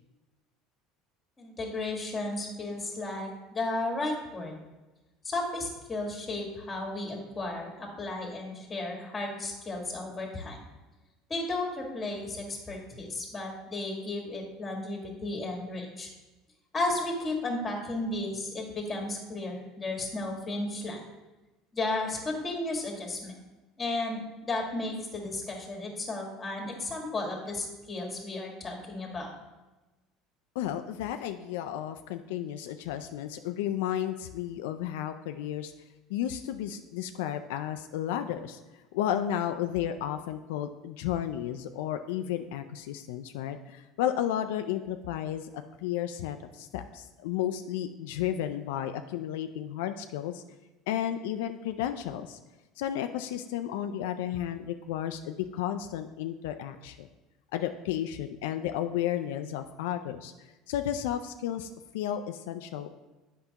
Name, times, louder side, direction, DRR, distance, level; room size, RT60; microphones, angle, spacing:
voice 1, 1.4-4.5 5.2-10.6 11.3-16.1 16.7-21.0 21.7-23.4 23.8-29.3, left 2 dB, 20° left, 0 dB, 1.7 m, -34 dB
voice 2, 30.6-35.7 36.1-38.6 38.9-45.5 45.8-50.4 50.9-52.4 52.8-57.1 57.5-62.9, left 11 dB, 90° left, 8 dB, 0.3 m, -33 dB
8.0 x 5.4 x 2.9 m, 1.1 s
supercardioid pair, 115°, 0 cm